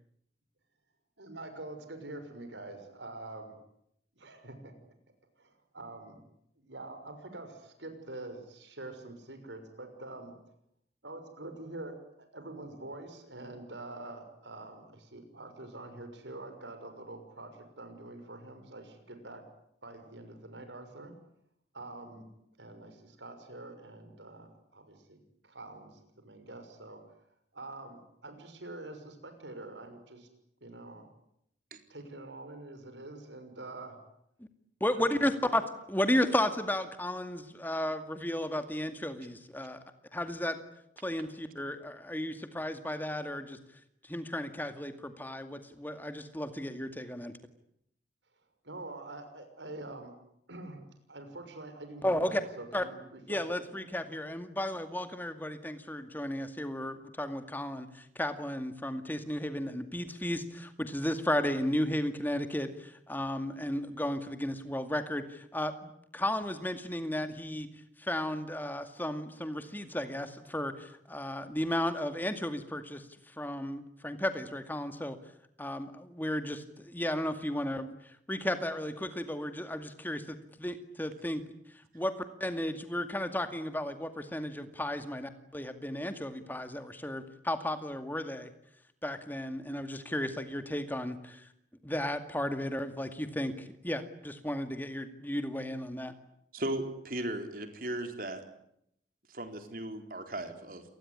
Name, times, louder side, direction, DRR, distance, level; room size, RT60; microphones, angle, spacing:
voice 1, 1.2-3.5 4.2-4.7 5.4-6.2 6.6-10.3 11.0-19.4 19.8-21.1 21.7-22.3 22.6-25.2 25.4-27.0 27.5-30.3 30.6-31.1 31.9-34.0 34.9-35.0 35.4-35.6 48.6-50.1 50.5-50.8 51.1-53.8, right 2 dB, 80° right, 8 dB, 6.3 m, -45 dB
voice 2, 34.8-39.8 40.1-40.6 41.0-43.6 44.0-47.4 52.0-52.4 52.7-52.9 53.3-67.7 68.0-75.2 75.6-81.4 81.9-82.1 82.4-88.5 89.0-91.5 91.8-96.1, left 1 dB, 10° left, 9 dB, 2.2 m, -34 dB
voice 3, 96.5-98.4 99.3-100.8, right 1 dB, 50° right, 7 dB, 4.2 m, -36 dB
29.0 x 20.0 x 9.9 m, 0.75 s
head